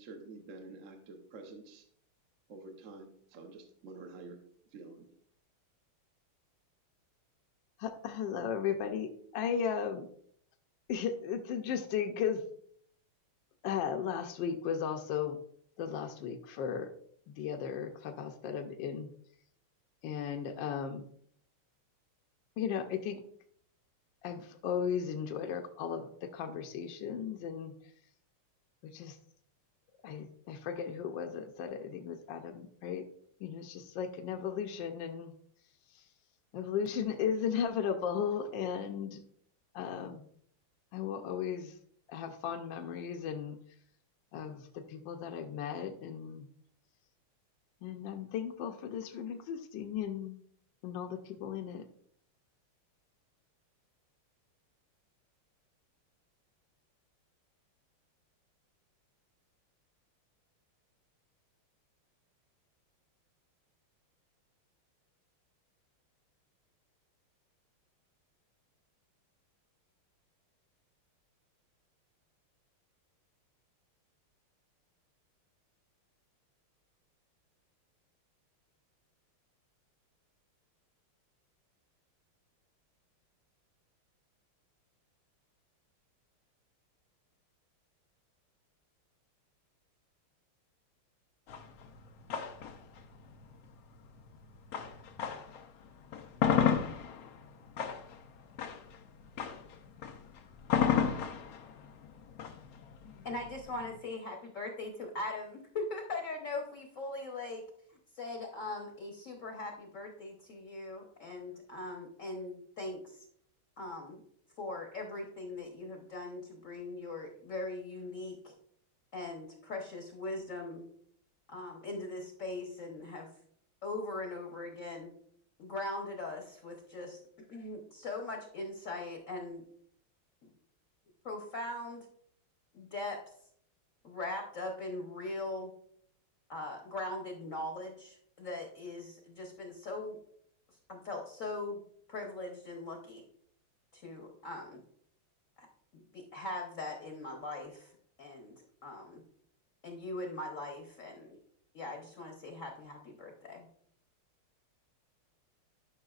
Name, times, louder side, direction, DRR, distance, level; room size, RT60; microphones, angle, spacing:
voice 1, 0.0-1.8 2.5-4.4 4.7-5.1, right 3 dB, 55° right, 4 dB, 0.9 m, -49 dB
voice 2, 7.8-10.1 10.9-12.4 13.6-15.4 15.8-16.9 17.3-19.1 20.0-21.1 22.6-23.2 24.2-27.7 28.8-29.2 30.0-33.0 33.4-35.3 36.5-39.2 39.7-40.2 40.9-41.7 42.1-43.6 44.3-46.5 47.8-50.4 50.8-51.8, left 7 dB, 70° left, 4 dB, 1.2 m, -36 dB
sound 1, 91.5-95.6 96.0-104.0, left 8 dB, 85° left, 0.8 m, -33 dB
voice 3, 103.2-107.6 108.1-113.2 113.8-114.2 114.6-118.5 119.1-120.9 121.5-123.3 123.8-125.1 125.6-127.2 127.5-129.6 130.4-130.5 131.2-132.1 132.7-133.2 134.0-135.7 136.5-140.2 140.9-141.8 142.1-143.2 143.9-144.8 145.6-145.7 145.9-147.9 148.2-149.2 149.8-151.4 151.7-153.7, left 2 dB, 50° left, 2 dB, 1.0 m, -40 dB
12.0 x 5.7 x 2.4 m, 0.65 s
omnidirectional pair, 2.4 m